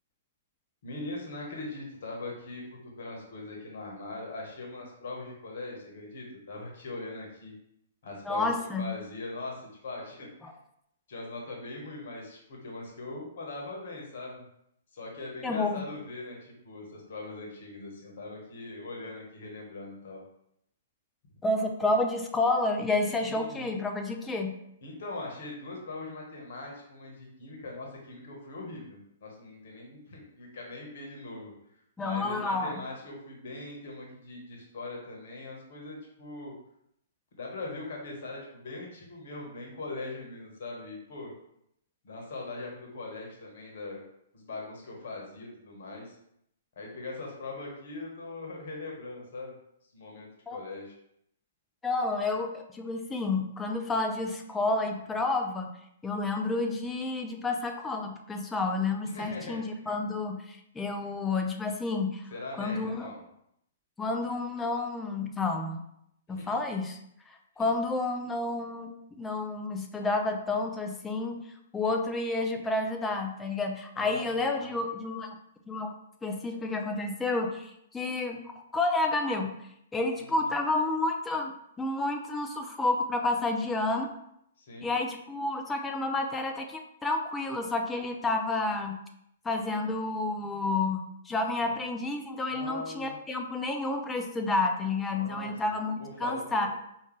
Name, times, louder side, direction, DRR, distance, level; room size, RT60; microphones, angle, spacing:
voice 1, 0.8-7.5 8.0-10.3 11.1-14.4 14.9-20.2 23.2-23.7 24.8-31.5 32.0-36.5 37.3-41.3 42.0-44.0 44.3-46.2 46.8-49.6 49.9-51.0 59.1-59.6 62.3-63.2 66.3-66.6 73.9-74.8 80.2-80.5 84.6-84.9 91.6-91.8 92.5-93.2 95.1-95.7 96.0-96.7, left 2 dB, 55° left, -1 dB, 1.2 m, -41 dB
voice 2, 8.3-8.9 10.4-10.5 15.4-15.8 21.4-24.6 32.0-32.7 50.5-50.6 51.8-55.7 56.0-62.3 62.6-63.1 64.0-65.8 66.3-67.0 67.3-68.9 69.2-71.4 71.7-75.4 75.7-75.9 76.2-79.5 79.9-81.5 81.8-84.1 84.8-89.0 89.4-96.7, left 2 dB, 10° left, 3 dB, 0.6 m, -30 dB
4.9 x 2.7 x 3.2 m, 0.75 s
figure-of-eight pair, 115°, 0 cm